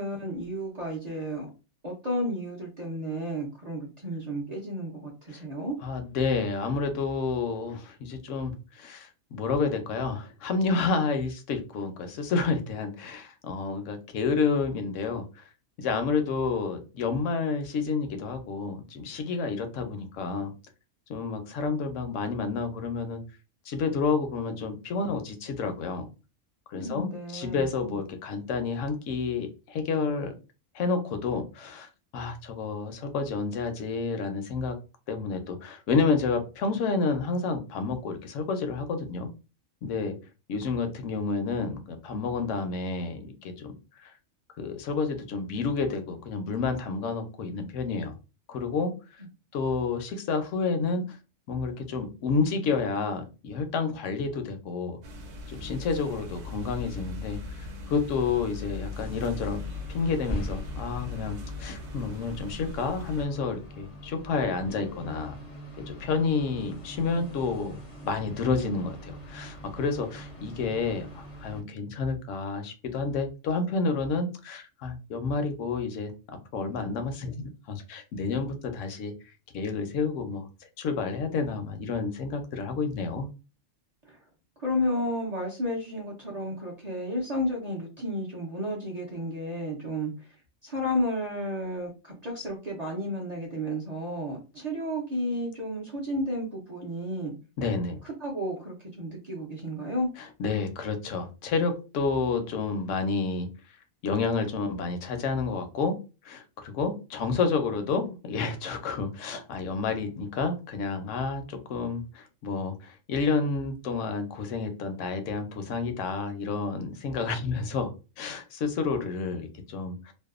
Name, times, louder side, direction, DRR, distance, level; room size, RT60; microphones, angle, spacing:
voice 1, 0.0-1.5 1.8-5.7 26.8-28.0 84.1-84.2 84.6-90.1 90.6-97.3 98.0-100.1, equal, 45° right, -3 dB, 0.5 m, -32 dB
voice 2, 5.8-15.4 15.8-20.5 21.1-23.2 23.7-26.1 26.7-30.3 30.7-34.8 35.1-39.3 39.8-40.2 40.5-43.8 44.0-44.1 44.6-48.1 48.5-48.9 49.5-51.2 51.5-55.0 55.5-59.6 59.9-65.4 65.9-67.8 68.0-76.1 76.5-79.1 79.5-80.5 80.8-83.3 97.6-98.0 100.2-103.5 104.0-106.0 106.2-117.9 118.2-120.1, left 4 dB, 75° left, 7 dB, 0.9 m, -30 dB
sound 1, 55.0-63.3, left 3 dB, 65° right, 0.9 m, -39 dB
sound 2, 58.9-71.6, equal, 45° left, 0.4 m, -42 dB
2.6 x 2.2 x 2.3 m, 0.31 s
omnidirectional pair, 1.4 m